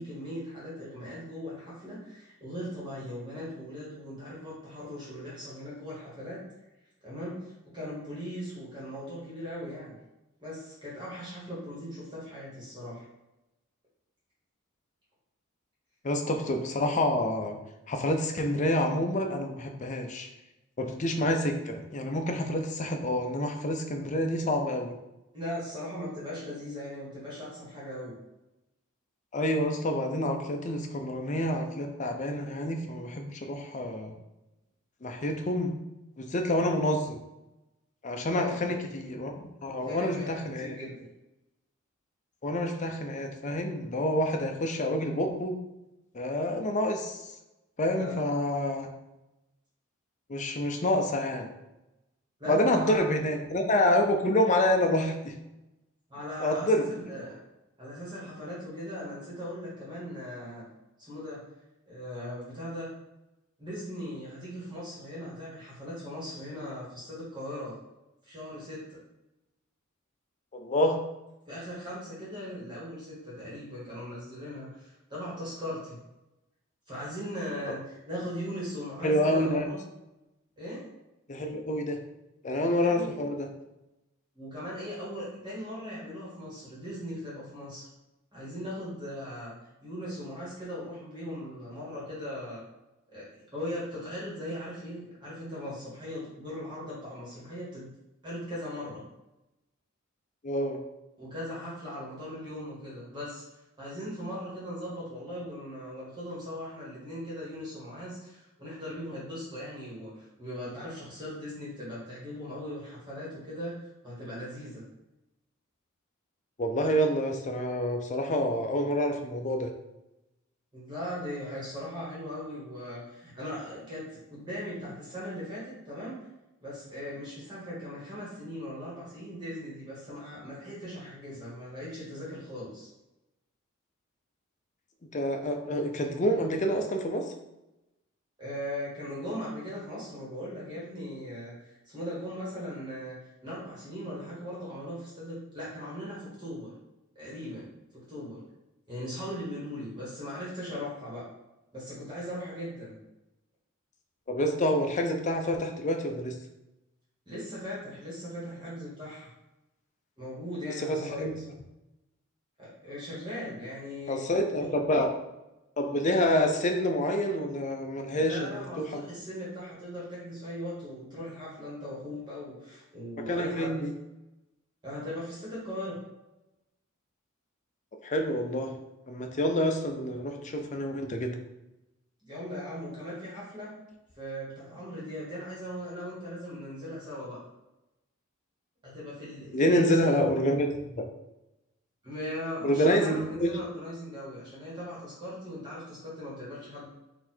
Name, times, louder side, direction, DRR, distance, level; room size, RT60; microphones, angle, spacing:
voice 1, 0.0-6.4 7.0-10.0 10.4-13.0 25.3-28.1 38.3-38.8 39.8-40.9 47.9-48.2 52.4-53.0 56.1-57.4 57.8-60.7 61.0-61.4 61.9-62.9 63.6-67.8 68.2-69.0 71.5-76.0 76.9-79.8 80.6-80.8 82.8-83.2 84.3-87.9 88.3-89.5 89.8-92.6 93.1-97.9 98.2-99.0 101.2-103.4 103.8-113.8 114.0-114.8 120.7-126.2 126.6-132.9 138.4-143.2 143.4-146.7 147.2-147.7 148.1-148.4 148.9-151.3 151.7-152.9 157.3-159.3 160.2-161.4 162.6-164.2 164.5-164.7 168.2-173.7 174.8-176.0 182.2-183.7 184.2-187.4 188.8-190.2 192.0-196.9, equal, 20° right, -7 dB, 1.7 m, -39 dB
voice 2, 16.0-17.6 17.9-20.3 20.8-24.9 29.3-34.1 35.0-35.8 36.2-37.2 38.0-39.3 39.6-40.8 42.4-45.6 46.1-47.2 47.8-48.9 50.3-51.5 52.5-55.3 56.4-56.9 70.5-71.0 79.0-79.7 81.3-82.0 82.4-83.5 100.4-100.8 116.6-119.7 135.1-137.3 154.3-156.4 160.9-161.4 164.1-165.1 165.8-169.0 173.3-173.9 178.0-178.7 179.1-181.4 189.5-190.7 191.0-191.1 192.6-193.6, left 1 dB, 35° left, 4 dB, 0.5 m, -27 dB
4.3 x 2.8 x 4.3 m, 0.94 s
head